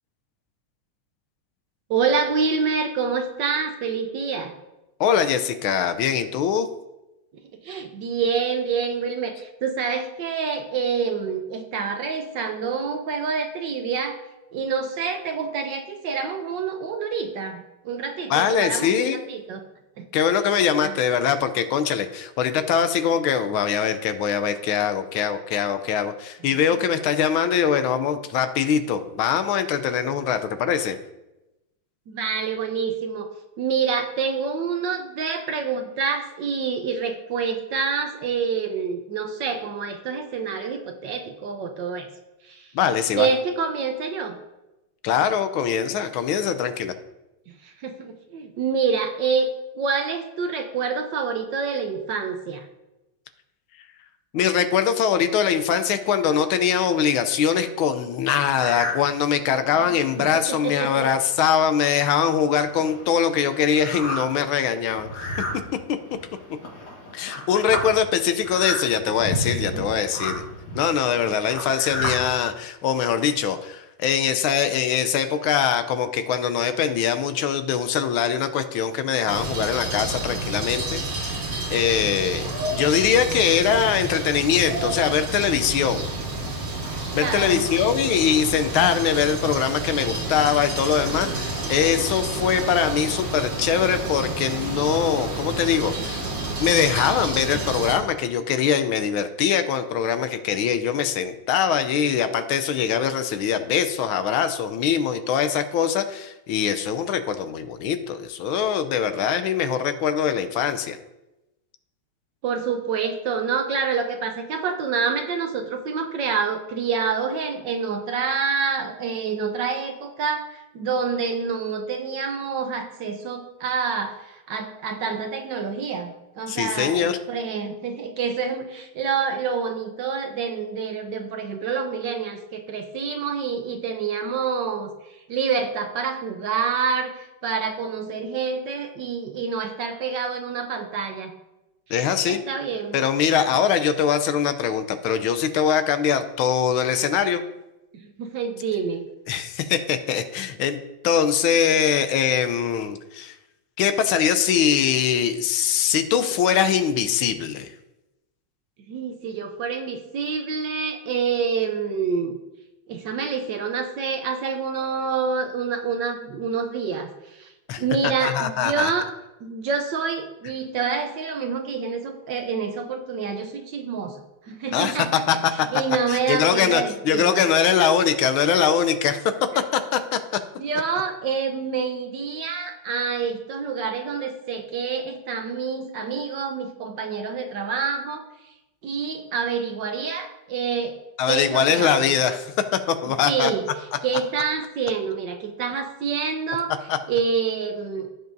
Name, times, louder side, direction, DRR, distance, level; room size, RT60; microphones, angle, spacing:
voice 1, 1.9-4.5 7.6-14.2 14.5-19.6 20.0-20.1 20.8-21.0 32.1-33.3 33.6-42.1 42.4-42.7 43.2-44.4 47.6-49.5 49.8-52.6 59.8-60.3 60.6-61.1 69.5-70.0 87.1-87.6 112.4-134.9 135.3-141.3 142.3-143.1 147.9-149.1 158.9-162.4 162.9-167.5 167.8-169.1 169.4-174.2 174.5-175.2 175.5-177.4 179.5-179.6 180.6-188.2 188.8-191.0 191.3-192.1 193.2-193.7 194.0-196.7 197.1-198.1, right 5 dB, 65° right, 5 dB, 1.3 m, -27 dB
voice 2, 5.0-6.7 18.3-19.2 20.1-31.0 42.7-43.3 45.0-46.9 54.3-65.3 65.9-66.0 67.1-70.4 70.7-81.4 81.7-86.1 87.1-96.2 96.6-111.0 126.5-127.2 141.9-142.4 142.9-147.4 149.3-153.3 153.8-157.7 167.7-167.8 168.2-168.9 174.7-175.7 176.1-180.2 191.2-193.5 196.9-197.0, left 8 dB, 80° left, 10 dB, 1.4 m, -22 dB
sound 1, 58.5-59.0 59.5-59.6 60.2-60.3 60.6-60.9 61.5-61.6 62.0-72.2, left 1 dB, 60° left, 2.3 m, -31 dB
sound 2, 79.3-98.0, right 2 dB, 80° right, 2.7 m, -30 dB
15.5 x 5.3 x 2.6 m, 0.96 s
omnidirectional pair, 2.3 m